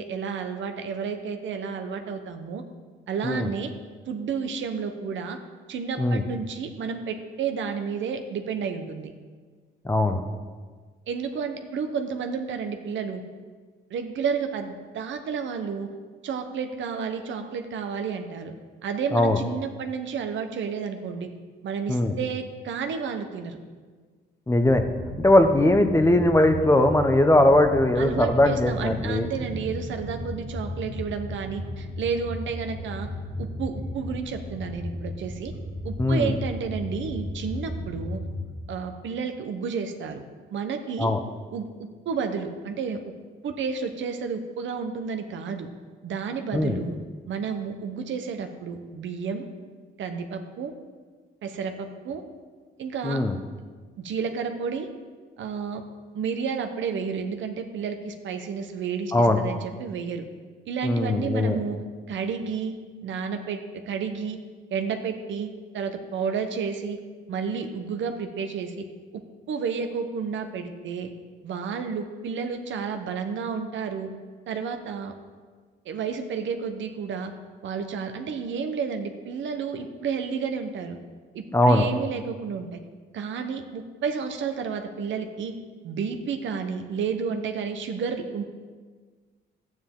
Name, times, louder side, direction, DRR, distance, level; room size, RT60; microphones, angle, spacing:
voice 1, 0.0-2.6 3.1-3.7 4.1-5.4 5.7-9.1 11.1-13.2 13.9-15.9 16.2-18.5 18.8-21.3 21.6-23.6 28.0-33.1 33.4-35.5 35.8-38.2 38.7-40.2 40.5-41.1 41.5-41.7 42.0-43.0 43.4-45.7 46.0-47.0 47.3-49.5 50.0-50.7 51.4-52.2 52.8-53.2 54.0-54.9 55.4-55.8 56.1-60.2 60.7-61.8 62.1-64.4 64.7-67.0 67.3-68.9 69.1-69.2 69.5-71.1 71.4-74.1 74.5-75.1 75.9-77.3 77.6-81.0 81.3-82.8 83.1-85.5 85.8-88.4, right 6 dB, 70° right, 6 dB, 1.0 m, -31 dB
voice 2, 9.8-10.2 19.1-19.4 21.9-22.2 24.5-24.8 25.2-29.3 36.0-36.3 41.0-41.2 46.5-46.8 53.0-53.4 59.1-59.4 60.8-61.6 81.5-81.9, left 1 dB, 15° left, 6 dB, 0.8 m, -20 dB
sound 1, 24.6-38.5, left 1 dB, 55° right, 2.0 m, -35 dB
12.5 x 9.2 x 3.8 m, 1.5 s
cardioid pair, 90°, 20 cm